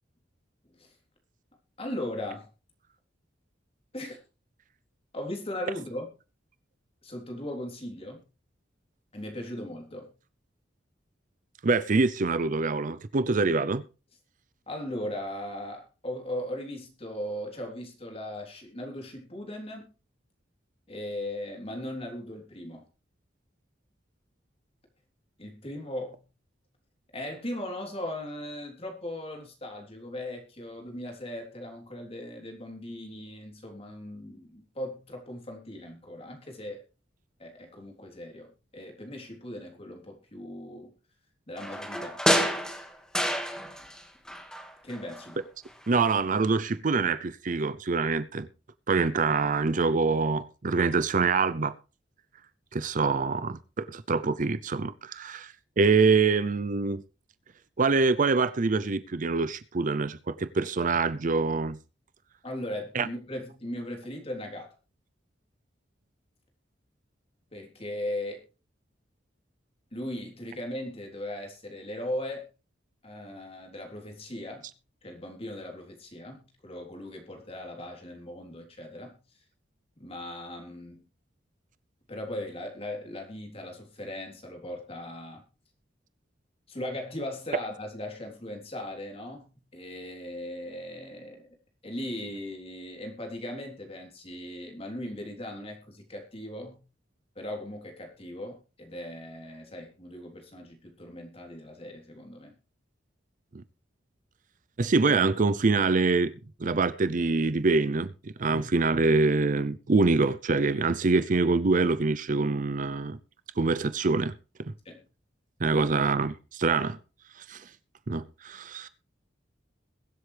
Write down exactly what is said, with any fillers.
Allora, ho visto Naruto sotto tuo consiglio e mi è piaciuto molto. Beh, fighissimo Naruto, cavolo. A che punto sei arrivato? Allora, ho, ho- ho rivisto, cioè ho visto la Shi- Naruto Shippuden, eh, ma non Naruto il primo. Il primo, eh, il primo non lo so, eh, troppo nostalgico, vecchio, duemilasette, eravamo ancora de- dei bambini, insomma, un po' troppo infantile ancora, anche se è, è comunque serio. E per me Shippuden è quello un po' più della maturità. Che ne pensi? Beh, sì. No, no, Naruto Shippuden è più figo, sicuramente. Poi entra in gioco l'organizzazione Alba, che so, so troppo fighi, insomma. E, mh, quale, quale parte ti piace di più di Naruto Shippuden? C'è qualche personaggio? Allora, il mio, pref- il mio preferito è Nagato, perché lui teoricamente doveva essere l'eroe eh, della profezia, cioè il bambino della profezia, quello, colui che porterà la pace nel mondo, eccetera. Ma mh, però poi la, la- la vita, la sofferenza lo porta sulla cattiva strada, si lascia influenzare, no? E, e lì empaticamente pensi, ma lui in verità non è così cattivo, però comunque è cattivo ed è, sai, uno dei quei personaggi più tormentati della serie, secondo me. Eh sì, poi ha anche un finale, la parte di, di Pain, ha un finale unico, cioè che anziché finire col duello finisce con una conversazione. Cioè, Sì. è una cosa strana, no?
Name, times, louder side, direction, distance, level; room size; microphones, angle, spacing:
voice 1, 1.8-2.5 3.9-4.2 5.1-6.1 7.0-8.2 9.1-10.1 14.7-19.9 20.9-22.8 25.4-26.2 27.1-36.8 37.4-40.9 41.5-42.2 44.8-45.4 62.4-64.8 67.5-68.5 69.9-72.5 73.0-74.7 75.0-79.2 80.0-81.0 82.1-85.4 86.7-91.5 91.8-96.8 97.4-102.5 108.5-108.7 114.9-115.1 115.7-115.8, left 1 dB, 30° left, 3.5 m, -38 dB
voice 2, 11.6-13.8 45.9-48.5 48.9-51.7 52.7-57.0 57.8-61.8 62.9-63.1 104.8-106.3 106.6-113.2 113.6-114.3 115.6-117.0 117.5-117.6 118.1-118.9, right 4 dB, 45° right, 0.6 m, -25 dB
sound 1, 41.6-44.0 44.3-45.4 45.7-45.8, equal, 5° left, 1.8 m, -29 dB
22.0 x 8.0 x 3.4 m
head